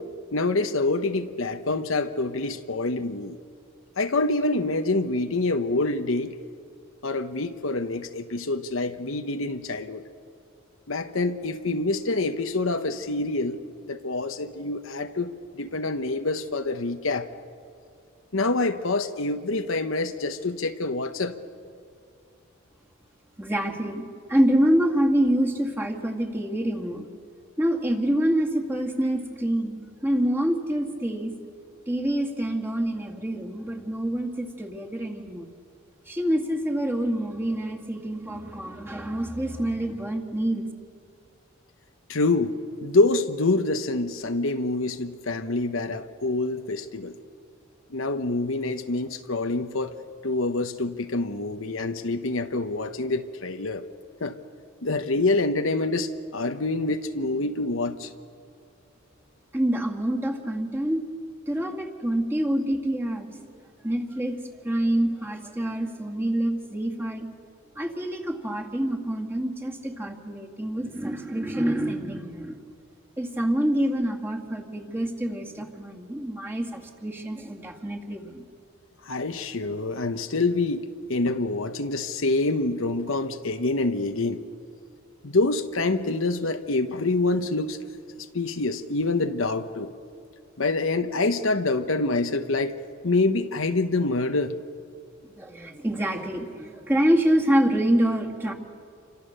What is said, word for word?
Nowadays, the O T T platforms have totally spoiled me. I can't even imagine waiting a whole day or a week for the next episodes like we did in childhood. Back then, if we missed an episode of a serial, that was it, you had to depend on neighbors for the recap. Now I pause every five minutes just to check a WhatsApp. Exactly. And remember how we used to fight for the T V remote? Now everyone has a personal screen. My mom still stays. T V is turned on in every room, but no one sits together anymore. She misses our old movie nights eating popcorn that mostly smell like burnt meals. True, those Doordarshan Sunday movies with family were a whole festival. Now movie nights mean scrolling for two hours to pick a movie and sleeping after watching the trailer. Huh. The real entertainment is arguing which movie to watch. And the amount of content? There are like twenty O T T apps Netflix, Prime, Hotstar, Sony Lux, Z five. I feel like a parting accountant just calculating which subscription is ending. If someone gave an award for biggest waste of money, my subscription would definitely win. I sure, and still we end up watching the same rom-coms again and again. Those crime thrillers where everyone looks suspicious, even the dog too. By the end, I start doubted myself like maybe I did the murder. Exactly. Crime shows have ruined our trust.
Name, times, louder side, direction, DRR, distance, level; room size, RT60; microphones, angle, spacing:
voice 1, 0.3-3.4 4.0-6.3 7.0-10.0 10.9-13.6 13.8-17.3 18.3-21.4 42.1-42.5 42.8-47.1 47.9-49.9 50.2-53.8 54.2-54.4 54.8-58.1 79.1-80.8 81.1-84.4 85.2-87.8 88.3-89.9 90.6-92.7 93.0-94.5, left 2 dB, 75° left, 8 dB, 1.1 m, -26 dB
voice 2, 23.4-27.1 27.6-31.3 31.9-35.5 36.1-40.6 59.5-61.0 61.5-63.3 63.8-64.4 64.6-67.3 67.8-72.6 73.2-78.4 95.4-98.5, right 1 dB, 10° right, 0 dB, 2.2 m, -26 dB
28.5 x 25.5 x 6.8 m, 2.4 s
head